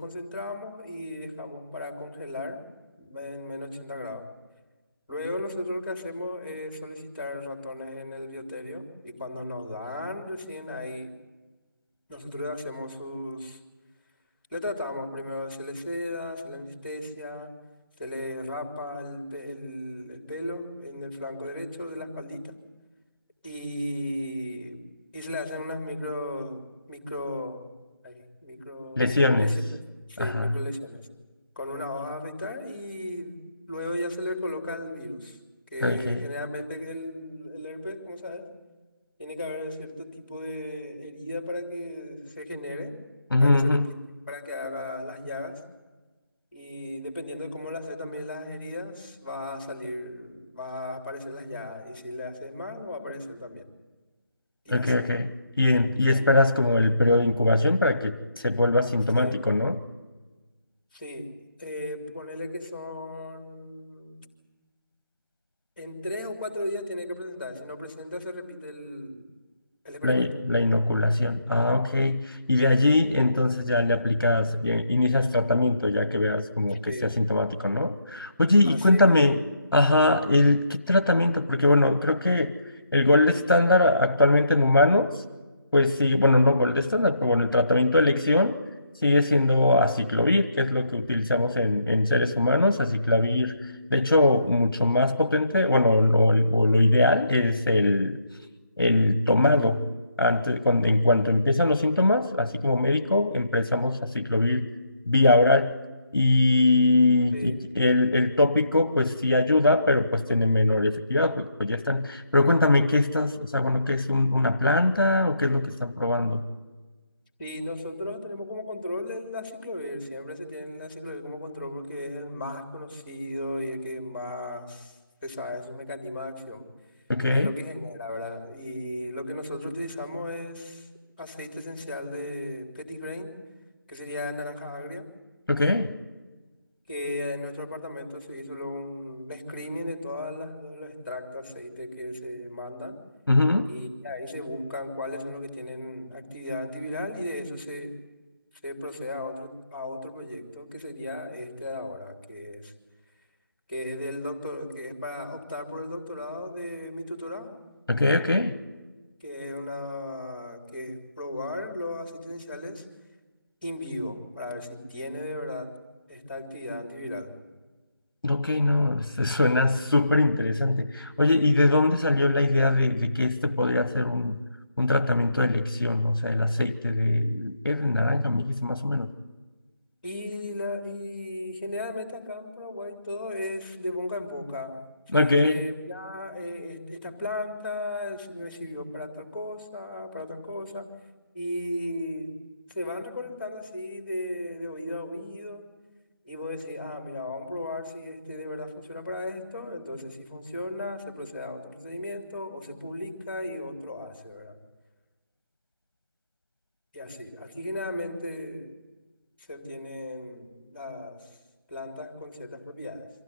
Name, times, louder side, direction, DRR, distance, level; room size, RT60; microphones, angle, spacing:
voice 1, 0.0-2.6 3.0-4.3 5.1-11.1 12.1-13.6 14.5-17.5 18.0-22.5 23.4-24.8 25.1-26.6 26.9-27.7 28.0-29.6 30.1-31.1 31.5-33.4 33.7-35.4 35.7-38.5 39.2-42.9 43.4-43.9 44.3-45.6 46.5-53.7 54.6-55.1 56.1-56.3 59.1-59.4 60.9-61.3 61.6-64.3 65.8-69.3 69.8-70.3 76.7-77.1 78.6-79.3 107.3-107.5 117.4-125.0 125.2-126.7 127.3-130.9 131.2-133.3 133.9-135.1 136.9-143.0 143.6-147.9 148.6-152.7 153.7-157.5 159.2-162.8 163.6-165.7 166.1-167.3 180.0-184.8 185.1-190.9 191.3-192.4 192.7-195.7 196.2-204.6 206.9-208.8 209.5-211.3 211.7-213.1, left 1 dB, 25° left, 4 dB, 3.1 m, -35 dB
voice 2, 29.0-29.5 30.2-30.5 35.8-36.3 43.3-43.9 54.7-59.8 70.0-79.4 79.7-82.5 82.9-85.2 85.7-88.6 89.0-98.2 98.8-99.8 100.2-104.7 105.1-105.7 106.1-116.4 127.1-127.5 135.5-135.9 143.3-143.7 157.9-158.5 168.2-174.4 174.8-179.1 185.1-185.6, left 2 dB, 60° left, 9 dB, 1.3 m, -22 dB
25.0 x 15.5 x 9.9 m, 1.3 s
figure-of-eight pair, 165°, 12 cm